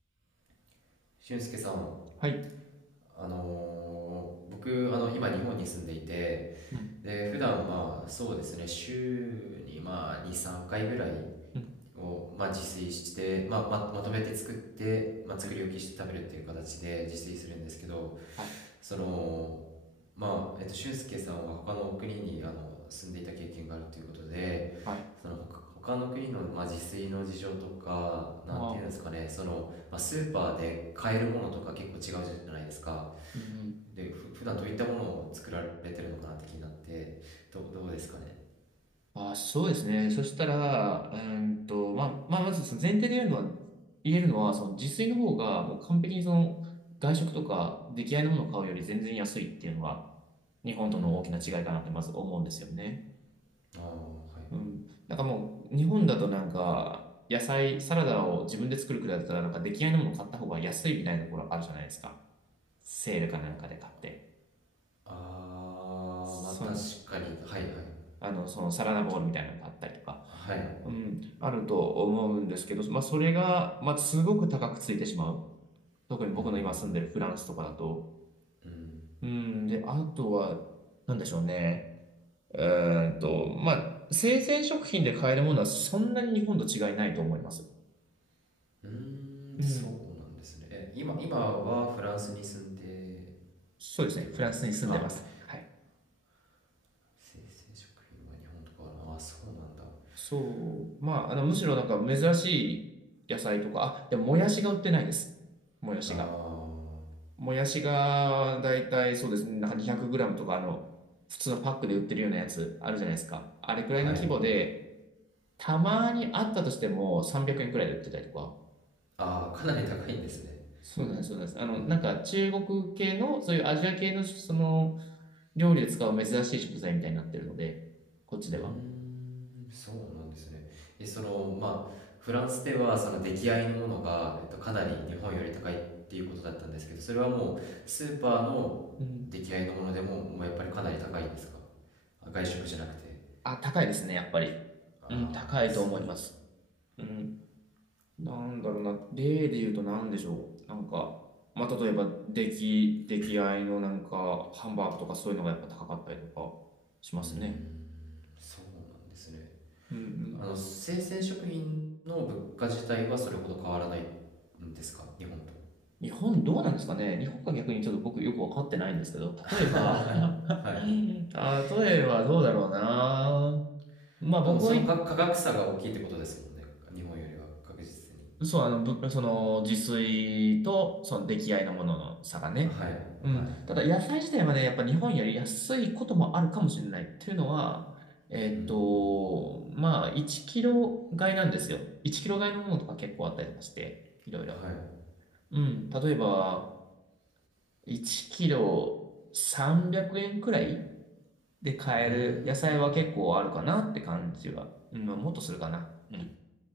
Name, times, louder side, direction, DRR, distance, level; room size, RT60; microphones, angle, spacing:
voice 1, 1.2-1.9 3.1-11.2 11.9-19.6 20.2-25.4 25.8-33.6 33.9-38.3 50.9-51.5 53.7-54.5 65.1-67.9 70.3-70.7 76.3-76.8 78.6-79.0 88.8-93.2 94.8-95.0 97.2-97.4 97.7-97.9 98.2-99.8 100.1-100.3 106.1-107.0 114.0-114.3 119.2-120.6 121.8-121.9 128.5-135.8 136.1-138.7 139.2-141.6 142.2-143.1 145.0-145.6 153.2-153.3 157.2-158.0 158.4-159.4 159.8-160.1 160.3-164.0 164.6-165.4 169.4-170.2 170.6-170.8 171.5-171.8 174.4-178.3 182.7-183.5 188.5-189.1 194.5-194.8 202.0-202.7, right 1 dB, 75° right, -1 dB, 2.4 m, -36 dB
voice 2, 28.5-28.9 33.3-33.8 39.2-43.5 44.0-46.6 47.0-50.0 50.6-53.0 54.5-54.8 55.1-57.0 57.3-62.1 62.9-64.2 66.5-66.8 68.2-70.5 70.8-75.4 76.1-78.0 79.2-80.6 81.1-81.9 82.5-87.6 89.6-90.0 93.8-95.1 95.5-95.6 100.2-102.8 103.3-105.2 105.8-106.3 107.4-110.8 111.3-114.7 115.6-118.5 120.8-124.9 125.6-127.8 128.3-128.8 139.0-139.3 143.4-144.6 145.1-146.3 147.0-147.3 148.2-151.2 151.6-156.5 157.0-157.6 159.9-160.4 166.0-173.7 174.2-174.9 178.4-182.7 183.2-187.9 188.3-193.9 194.3-194.6 195.5-196.7 197.9-199.0 199.3-200.9 201.6-206.4, right 2 dB, 25° right, 9 dB, 0.6 m, -30 dB
8.0 x 5.6 x 4.4 m, 1.0 s
head